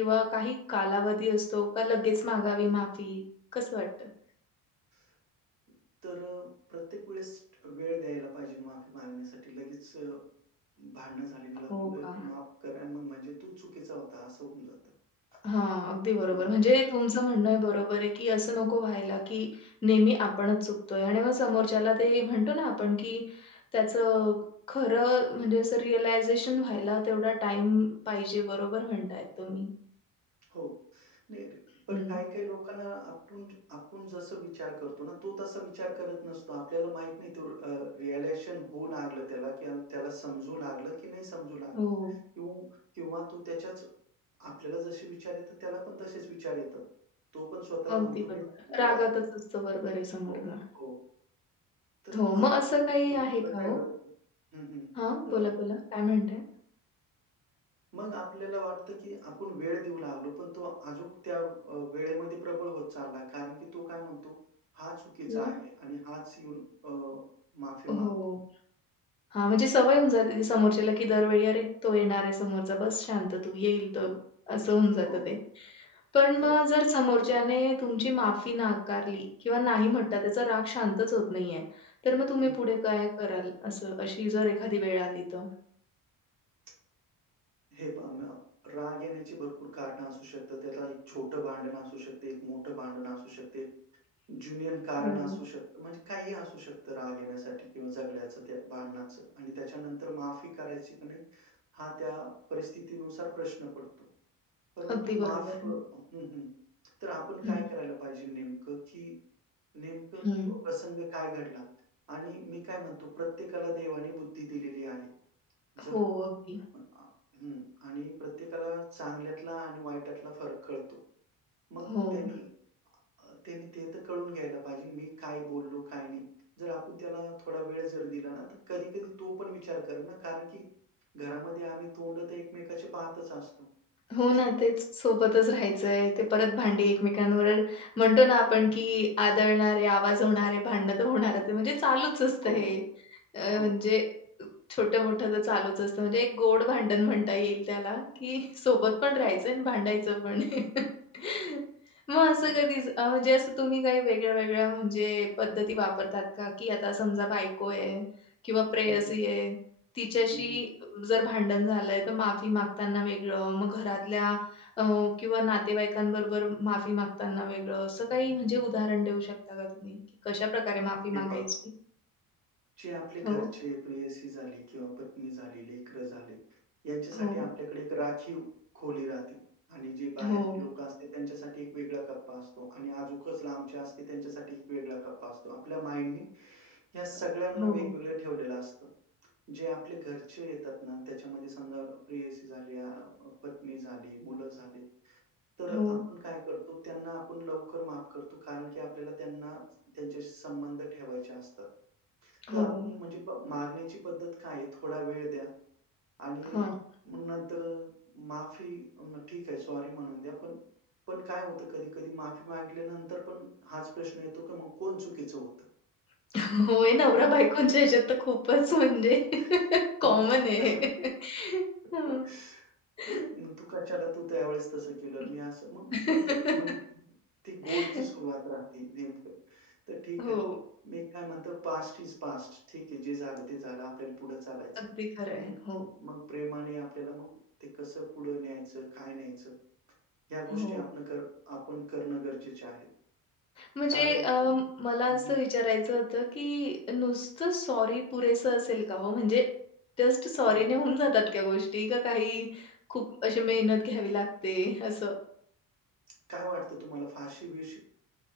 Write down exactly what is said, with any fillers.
किंवा काही कालावधी असतो का लगेच मागावी माफी? कसं वाटतं? तर अ, प्रत्येक वेळेस वेळ द्यायला पाहिजे माफी मागण्यासाठी. लगेच अ, भांडणं झाली ल हो ल का? माफ कर आणि मग म्हणजे तू चुकीचा होता असं होऊन जातं. हां, अगदी बरोबर. हं. म्हणजे तुमचं म्हणणं आहे बरोबर आहे, की असं नको व्हायला, की नेहमी आपणच चुकतोय आणि मग समोरच्याला ते म्हणतो ना आपण, की त्याचं खरं म्हणजे असं रिअलायझेशन व्हायला तेवढा टाईम पाहिजे. बरोबर म्हणतायत तुम्ही. हो. नाही, पण हं. काही-काही लोकांना आपण आपण जसं विचार करतो ना, तो तसा विचार करत नसतो. आपल्याला माहीत नाही तो अ, रिअलायझेशन होऊ लागलं त्याला किंवा त्याला समजू लागलं की नाही समजू लागलं. हो. किंवा किंवा तो त्याच्याच आपल्याला जसे विचार येतात त्याला पण तसेच विचार येतात. तो पण स्वतःला अगदी म्हणतो मी बरोबर. मला रागातच असतो बरोबर आहे हो, समोरचा. हो. तर हो, मग आपण असं काही आहे का काय हो? वाटतं हं, हं. हां, बोला, बोला. बोला. काय म्हणताय? मग आपल्याला वाटतं, की आपण वेळ देऊ लागलो, पण तो अजूक त्या अ, वेळेमध्ये प्रबळ होत चालला. कारण की तो काय म्हणतो, हा चुकीचा हो. आहे आणि हाच येऊन अ, माफी मागतो. हो. हां, म्हणजे सवय होऊन जाते ती समोरच्याला, की दरवेळी "अरे, तो येणार आहे समोरचा, बस शांत तू, येईल तो." असं होऊन जातं हो, ते. पण हो. मग जर समोरच्याने तुमची माफी नाकारली किंवा नाही म्हटला, त्याचा राग शांतच होत नाहीये, तर मग तुम्ही हं, हं. पुढे काय कराल? असं अशी जर एखादी वेळ आली तर? हे पहा मग राग येण्याची भरपूर कारणं असू शकतात. त्याला एक छोटं भांडण असू शकते, एक मोठं भांडण असू शकते, ज्युनियन कारण हो. असू शकतं. म्हणजे काहीही असू शकतं राग येण्यासाठी किंवा झगड्याचं, त्या भांडणाचं आणि त्याच्यानंतर माफी करायची का नाही, हा त्या परिस्थितीनुसार प्रश्न पडतो. परंतु अगदी माफ बरोबर. हं, हं. तर आपण काय हं, करायला पाहिजे नेमकं, की नेमकं हं. तो प्रसंग काय घडला? आणि मी काय म्हणतो, प्रत्येकाला देवाने बुद्धी दिलेली आहे. जर हो, अगदी. अ, हं. आणि प्रत्येकाला चांगल्यातला आणि वाईटातला फरक कळतो. मग हो. त्यांनी अ, त्यांनी ते तर कळून घ्यायला पाहिजे, मी काय बोललो, काय नाही. जर आपण त्याला थोडा वेळ जर दिला ना, तर कधी-कधी तो पण विचार करेल ना, कारण की घरामध्ये आम्ही तोंड तर एकमेकाचे पाहतच असतो. हो ना, तेच सोबतच राहायचंय. ते परत भांडी एकमेकांवर म्हणतो ना आपण, की आदळणारे, आवाज होणारे, भांडणं तर होणारच आहे. म्हणजे चालूच असतं हो, हे. अ, हो, हो. म्हणजे छोटं-मोठं तर चालूच असतं. म्हणजे एक गोड भांडण म्हणता येईल त्याला, की सोबत पण राहायचं आणि भांडायचं पण. मग असं कधी अ, म्हणजे असं तुम्ही काही वेगळ्या-वेगळ्या म्हणजे पद्धती वापरतात का? की आता समजा बायको आहे किंवा हं, हं. प्रेयसी आहे, हं, हं. तिच्याशी जर भांडण झालंय, तर माफी मागताना वेगळं, मग घरातल्या अ, किंवा नातेवाईकांबरोबर माफी मागताना वेगळं, असं काही म्हणजे उदाहरण देऊ शकता का तुम्ही, की कशाप्रकारे माफी हे पहा, मागायची? जे आपले हो, घरचे प्रेयसी झाली किंवा पत्नी झाली, लेकरं झाले, हो, यांच्यासाठी आपल्याकडे एक राखीव खोली राहते आणि जे हो, बाहेरचे लोकं असते त्यांच्यासाठी एक वेगळा कप्पा असतो आणि अजूकच लांबचे असते त्यांच्यासाठी एक वेगळा कप्पा असतो. आपल्या माइंडनी ह्या सगळ्यांना हो, वेगवेगळं ठेवलेलं असतं. जे आपले घरचे येतात ना, त्याच्यामध्ये समजा प्रेयसी झाली, अ, पत्नी झाली, मुलं झाले. तर हो, आपण काय करतो, त्यांना आपण लवकर माफ करतो, कारण की आपल्याला त्यांना त्यांच्याशी संबंध ठेवायचे असतात. तर हो, आपण म्हणजे प मागण्याची पद्धत काय आहे, थोडा वेळ द्या आणि हां, मग नंतर अ, माफी मग ठीक आहे, सॉरी म्हणून द्या. पण पण काय होतं कधी-कधी माफी मागितल्यानंतर पण हाच प्रश्न येतो, की मग कोण चुकीचं होतं? होय, नवरा-बायकोंच्या ह्याच्यात तर खूपच म्हणजे मग कॉमन तू आहे. कशाला हं, मग तू कशाला तू त्यावेळेस तसं केलं? मी असं मग हे मग ती गोडची सुरुवात राहते नेमकं. तर ठीक आहे. हो, मी काय म्हणतो पास्ट इज पास्ट. ठीक आहे. जे झालं ते झालं. आपल्याला पुढे चालायचं. अगदी खरं आहे. मग हो, मग प्रेमाने आपल्याला मग ते कसं पुढे न्यायचं, काय न्यायचं, ह्या गोष्टी हो. आपण कर आपण करणं गरजेचे आहेत. म्हणजे कारण अ, की मला हं, असं हं. विचारायचं होतं, की नुसतं सॉरी पुरेसं असेल का हो? म्हणजे जस्ट सॉरीने होऊन जातात का गोष्टी? का काही खूप अशी मेहनत घ्यावी लागते असं? काय वाटतं तुम्हाला फाशी-बिशी?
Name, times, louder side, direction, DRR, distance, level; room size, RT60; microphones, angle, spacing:
voice 1, 0.0-3.2 3.5-3.9 11.7-12.3 15.4-24.4 24.7-29.7 31.9-32.2 41.7-42.1 47.9-48.1 48.7-49.2 49.5-50.6 52.1-53.8 55.0-56.4 65.3-65.5 67.9-68.4 69.3-74.1 74.5-75.4 75.6-75.9 76.1-81.6 82.0-85.5 95.0-95.4 104.9-105.7 107.4-107.6 110.2-110.5 115.8-116.6 121.9-122.3 134.1-142.8 143.3-144.0 144.4-150.8 151.1-151.6 152.1-158.0 158.4-159.6 160.0-170.0 170.2-171.4 173.2-173.5 177.2-177.4 180.2-180.6 187.6-187.9 195.7-196.0 202.5-202.9 206.5-206.7 216.3-221.6 221.9-222.3 223.0-223.3 225.9-226.5 227.7-228.0 230.2-230.6 234.8-235.9 240.5-240.8 243.6-249.5 250.0-255.1, left 3 dB, 15° left, 1 dB, 0.4 m, -28 dB
voice 2, 6.0-10.2 10.8-14.7 16.3-16.8 30.5-31.6 31.9-43.9 44.4-46.8 47.3-48.4 48.7-49.0 50.2-50.4 50.7-51.0 52.0-52.8 53.1-53.9 54.5-54.9 55.3-55.5 57.9-64.3 64.7-67.2 67.5-68.1 69.9-70.0 74.0-74.1 75.0-75.4 76.4-76.5 82.4-82.7 87.7-88.4 88.6-93.7 94.3-104.1 104.8-106.5 107.0-109.1 109.7-111.6 112.1-115.1 115.8-116.0 116.7-117.1 117.3-121.0 121.7-122.5 123.2-126.2 126.6-130.6 131.1-133.7 142.4-142.7 143.5-143.9 152.4-152.5 158.8-159.1 160.3-160.6 171.1-171.4 172.8-176.4 176.8-178.4 178.7-179.4 179.7-188.9 189.5-195.2 195.6-199.6 199.9-201.7 202.2-205.5 206.2-206.6 207.0-210.6 211.1-215.5 216.3-216.4 217.1-217.2 219.4-219.5 220.0-220.1 220.6-220.9 222.0-222.6 223.1-226.7 227.4-230.4 230.8-234.9 235.3-235.5 236.0-237.3 237.6-239.5 240.3-242.9 243.9-244.5 245.1-245.4 250.4-250.6 256.3-257.8, right 1 dB, 55° right, -1 dB, 1.0 m, -39 dB
2.4 x 2.2 x 2.5 m, 0.64 s
cardioid pair, 125°, 34 cm